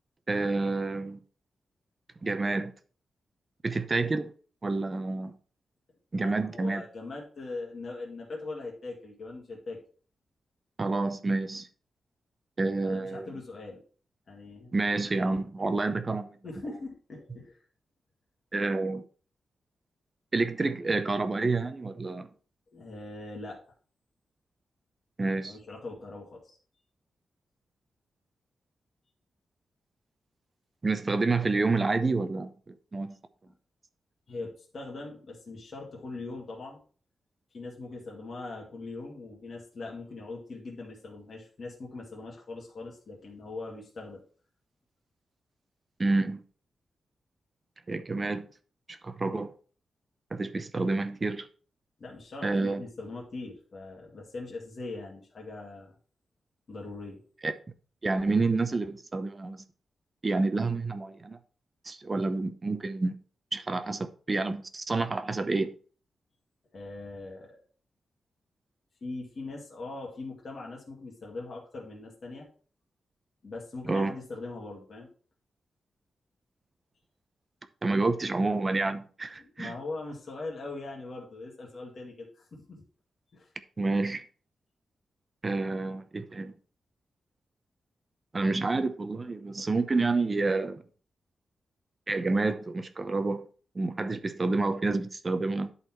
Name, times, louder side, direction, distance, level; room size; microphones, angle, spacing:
voice 1, 0.3-1.2 2.2-2.7 3.6-4.3 4.6-5.4 6.1-6.8 10.8-11.7 12.6-13.3 14.7-16.3 18.5-19.1 20.3-22.3 25.2-25.6 30.8-33.2 46.0-46.4 47.9-48.5 48.9-49.5 50.3-51.5 52.4-52.8 57.4-57.5 58.0-59.6 60.2-61.4 61.8-63.2 63.5-65.7 73.8-74.1 77.8-79.7 83.8-84.2 85.4-86.5 88.3-90.8 92.1-93.5 93.7-95.7, right 3 dB, 25° right, 0.7 m, -28 dB
voice 2, 6.2-9.8 12.8-13.8 14.3-14.9 15.1-15.4 16.4-17.6 22.7-23.6 25.5-26.6 34.3-36.8 37.5-44.2 52.0-55.9 56.7-57.2 66.7-67.6 69.0-72.5 73.4-75.1 79.4-82.8 83.3-83.5, left 3 dB, 45° left, 2.2 m, -41 dB
11.0 x 4.1 x 4.5 m
wide cardioid pair, 135°, 0 cm